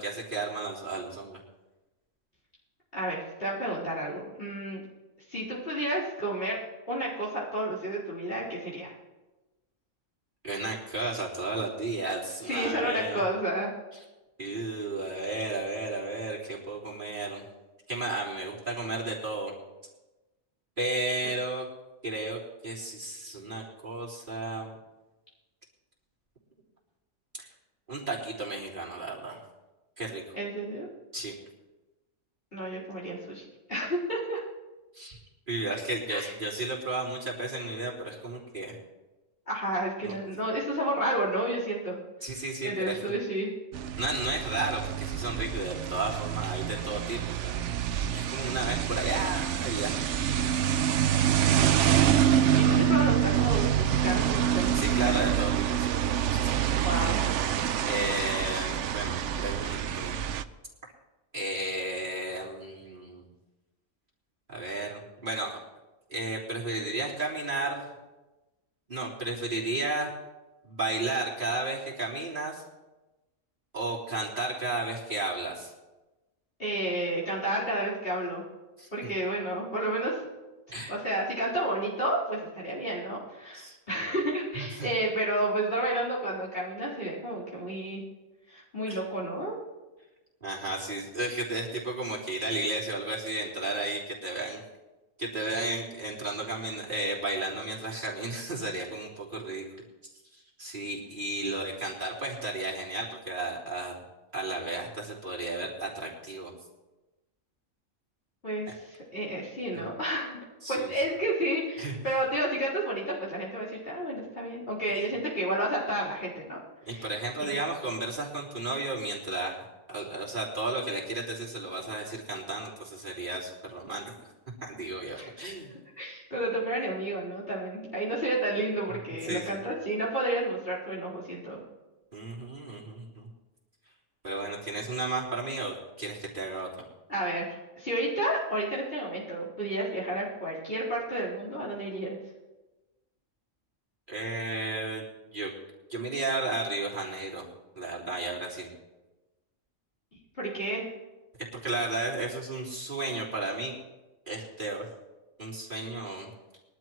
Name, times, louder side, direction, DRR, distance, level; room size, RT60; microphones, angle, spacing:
voice 1, 0.0-1.4 10.4-13.2 14.4-17.4 17.9-19.5 20.8-21.7 22.0-24.8 27.9-29.4 30.0-30.2 31.1-31.3 34.9-35.2 35.5-38.7 40.0-40.2 42.2-43.0 44.0-47.6 48.1-49.9 51.1-51.5 54.7-55.9 56.3-56.5 57.8-60.1 61.3-63.3 64.5-65.6 66.1-67.9 68.9-70.1 70.6-72.6 73.7-75.7 78.8-79.1 80.7-80.9 83.5-84.0 84.5-84.9 88.9-89.0 90.4-94.6 95.2-99.7 100.3-104.0 104.3-106.5 110.6-110.9 111.8-112.2 116.9-124.1 124.6-125.7 129.3-129.6 132.1-133.3 134.2-136.7 144.1-145.5 145.9-147.4 147.8-148.7 151.6-153.7 154.3-154.9 155.4-156.3, right 2 dB, 40° right, -6 dB, 3.8 m, -33 dB
voice 2, 2.9-4.8 5.3-6.6 6.9-8.9 12.4-13.7 30.4-30.9 32.5-33.4 33.7-34.4 36.1-36.3 39.5-42.0 42.6-43.5 51.6-55.3 56.8-57.2 76.6-78.4 78.9-80.2 80.9-88.0 88.5-89.6 108.4-110.4 110.7-116.6 116.8-117.1 117.4-117.6 125.1-125.3 126.0-131.6 137.1-142.2 150.4-150.9, right 1 dB, 45° left, -9 dB, 4.2 m, -31 dB
sound 1, 43.7-60.4, right 10 dB, 65° right, 0.9 m, -26 dB
22.0 x 12.0 x 3.1 m, 1.1 s
omnidirectional pair, 1.4 m